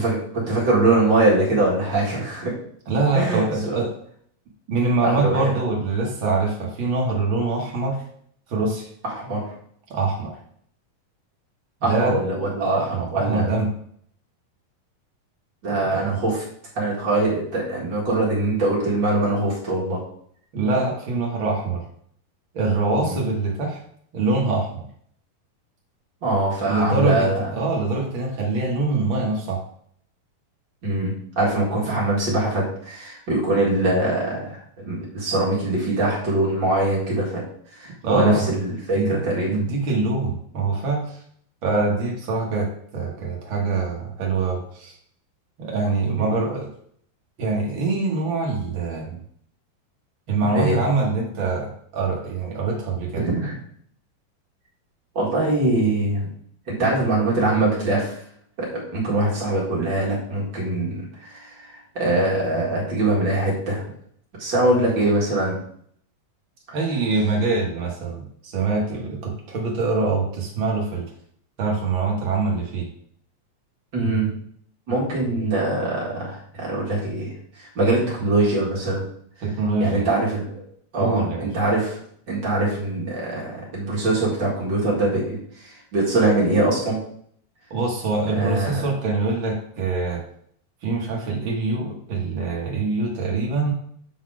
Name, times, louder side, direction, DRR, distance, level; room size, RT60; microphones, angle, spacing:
voice 1, 0.0-2.5 3.1-3.8 5.0-5.6 9.0-9.4 11.8-13.4 15.6-16.4 16.8-20.0 23.0-23.2 26.2-27.5 30.8-34.6 34.8-37.4 37.7-39.5 46.2-46.3 50.5-50.8 53.2-53.5 55.2-56.3 56.7-58.2 58.6-63.8 64.4-65.6 73.9-74.3 74.9-79.1 79.8-80.6 80.9-82.0 82.3-87.0 88.3-88.8, right 2 dB, 40° right, -5 dB, 1.9 m, -23 dB
voice 2, 2.9-3.9 4.7-8.0 8.5-8.9 9.9-10.4 11.8-12.2 12.6-13.7 15.7-16.2 20.5-21.8 22.5-23.8 24.1-24.8 26.7-29.6 38.0-38.4 38.9-41.2 41.6-45.0 45.6-46.7 47.4-49.2 50.3-53.2 66.7-71.1 71.6-72.9 79.4-80.1 81.0-81.5 87.7-90.2 90.8-93.7, right 3 dB, 70° right, -1 dB, 1.1 m, -24 dB
8.7 x 4.1 x 4.8 m, 0.64 s
omnidirectional pair, 4.3 m